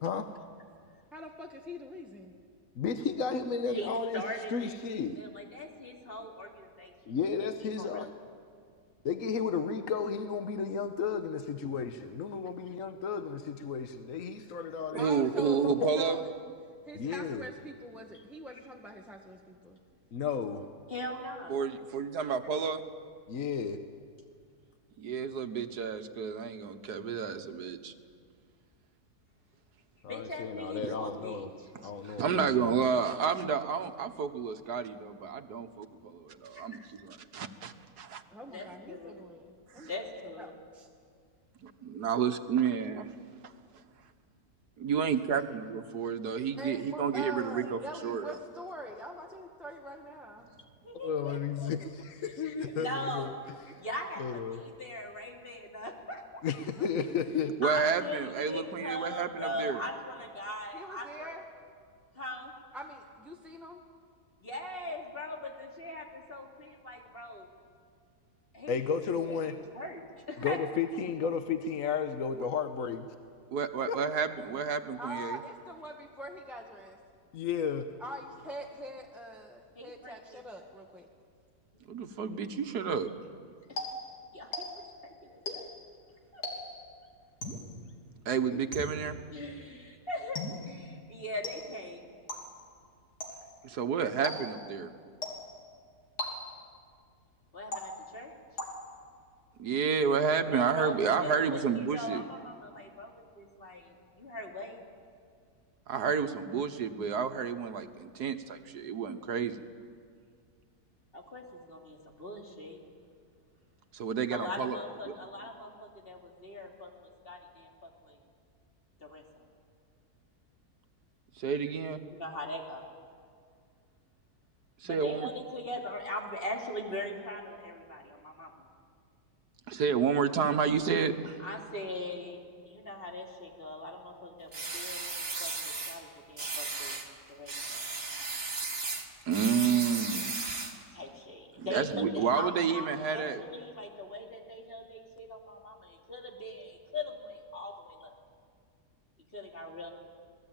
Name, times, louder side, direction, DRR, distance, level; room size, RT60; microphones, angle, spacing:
voice 1, 1.1-2.3 15.0-15.6 16.0-16.3 16.9-19.8 38.3-40.1 40.4-40.9 45.0-45.4 46.2-46.3 46.6-50.5 52.6-53.1 53.6-53.7 56.8-58.0 60.7-61.4 62.7-63.8 75.0-77.0 78.0-81.1, equal, ahead, -1 dB, 1.7 m, -44 dB
voice 2, 2.8-4.2 4.5-5.2 7.1-8.1 9.0-15.1 15.6-15.9 16.9-17.5 20.1-20.6 23.3-23.8 30.0-31.5 31.8-32.9 51.0-53.3 54.2-54.6 56.4-57.5 68.7-69.6 70.4-73.1 73.9-74.0 77.3-77.9 88.4-88.6, left 6 dB, 60° left, 8 dB, 1.3 m, -33 dB
voice 3, 3.7-7.1 7.6-8.1 18.5-18.6 20.9-21.7 30.0-31.7 36.5-36.8 38.5-39.2 39.9-40.5 50.8-51.7 52.2-52.3 52.7-53.4 53.8-56.2 57.6-61.3 62.1-62.5 64.4-67.5 68.5-69.0 69.2-70.0 70.3-70.6 79.7-80.4 82.3-82.4 83.7-83.8 84.3-84.5 85.0-85.7 86.3-86.4 89.3-92.1 97.5-98.4 100.5-104.8 111.1-112.8 114.2-116.9 117.2-118.2 119.0-119.4 122.1-122.8 124.8-128.6 131.4-132.4 132.7-135.1 135.4-137.0 137.3-137.8 140.9-148.1 149.3-149.9, left 1 dB, 35° left, 0 dB, 3.2 m, -40 dB
voice 4, 14.9-16.2 21.5-22.8 25.0-27.9 31.8-38.2 39.8-39.9 41.6-43.1 43.4-43.5 44.8-48.3 57.6-59.8 73.5-75.4 81.9-83.1 88.2-89.2 93.6-94.9 99.6-102.2 105.9-109.6 113.9-114.8 115.1-115.2 121.3-122.0 124.8-125.3 129.7-131.4 139.3-140.4 141.6-143.4, right 6 dB, 90° right, 8 dB, 1.7 m, -30 dB
sound 1, 83.8-85.0 85.5-85.9 86.4-86.9 87.4-87.8 88.7-89.2 90.3-90.8 91.4-91.9 92.3-92.7 93.2-93.6 94.2-94.7 95.2-95.7 96.2-96.7 97.7-98.2 98.6-99.1, left 1 dB, 85° left, 3.8 m, -39 dB
sound 2, 134.5-136.0 136.4-137.1 137.5-140.8, right 3 dB, 45° right, 2.5 m, -36 dB
28.0 x 19.5 x 8.9 m, 2.1 s
omnidirectional pair, 1.7 m